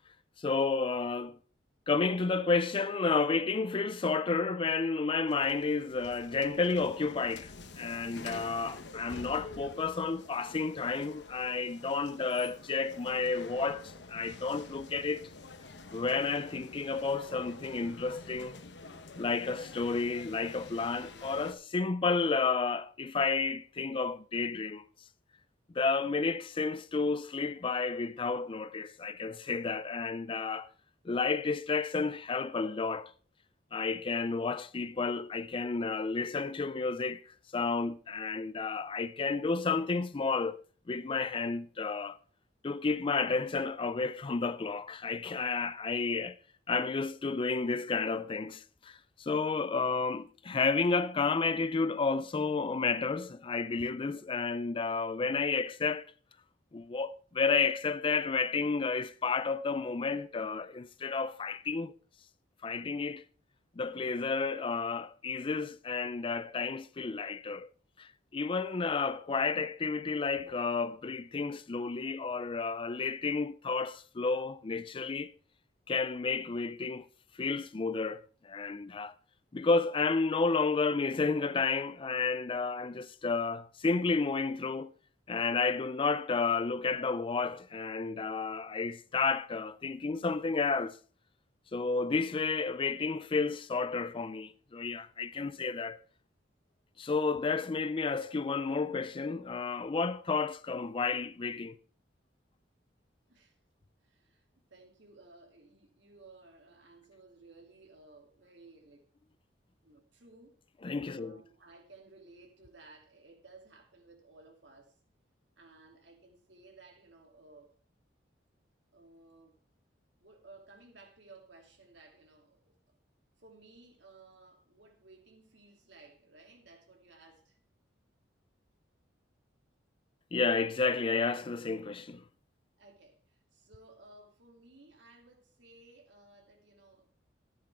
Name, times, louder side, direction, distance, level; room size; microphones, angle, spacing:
voice 1, 0.4-1.4 1.9-15.3 15.9-18.6 19.2-24.8 25.7-30.7 31.0-33.1 33.7-37.2 37.5-40.6 40.9-42.2 42.6-46.4 46.7-56.1 56.7-62.0 62.6-63.2 63.8-67.7 68.0-75.3 75.9-77.1 77.4-79.1 79.5-84.9 85.3-91.0 91.7-96.0 97.0-101.8 110.8-111.4 130.3-132.2, left 4 dB, 30° left, 0.4 m, -31 dB
sound 1, 5.3-21.5, left 3 dB, 70° left, 1.0 m, -48 dB
voice 2, 104.0-104.4 104.7-109.1 109.8-110.5 111.1-115.0 115.6-117.8 118.9-119.6 120.2-123.0 123.4-127.6 132.8-137.1, right 3 dB, 70° right, 3.0 m, -57 dB
14.0 x 10.5 x 3.5 m
head